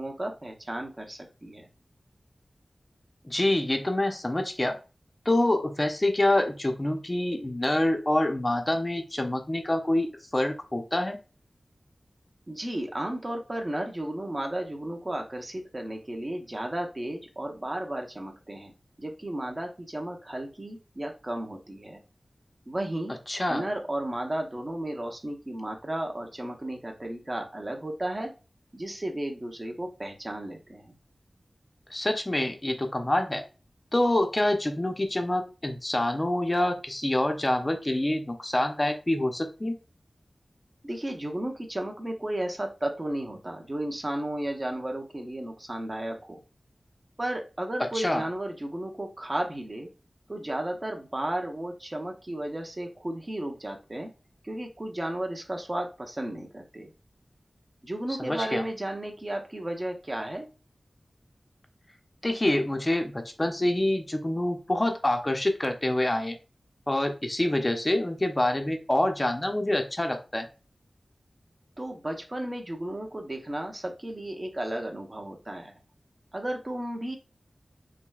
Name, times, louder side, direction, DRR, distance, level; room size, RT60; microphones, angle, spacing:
voice 1, 0.0-1.7 12.5-18.7 19.0-22.0 22.7-23.1 23.5-28.3 28.7-30.9 40.8-46.4 47.2-49.9 50.3-54.1 54.4-56.9 57.8-60.5 71.8-75.7 76.3-77.2, right 1 dB, 30° right, 2 dB, 0.8 m, -34 dB
voice 2, 3.2-4.8 5.3-11.2 23.3-23.6 31.9-33.4 33.9-39.7 47.9-48.2 58.2-58.6 62.2-66.4 66.9-70.5, left 1 dB, 25° left, 5 dB, 0.6 m, -26 dB
6.0 x 2.2 x 2.3 m, 0.32 s
wide cardioid pair, 75°, 0 cm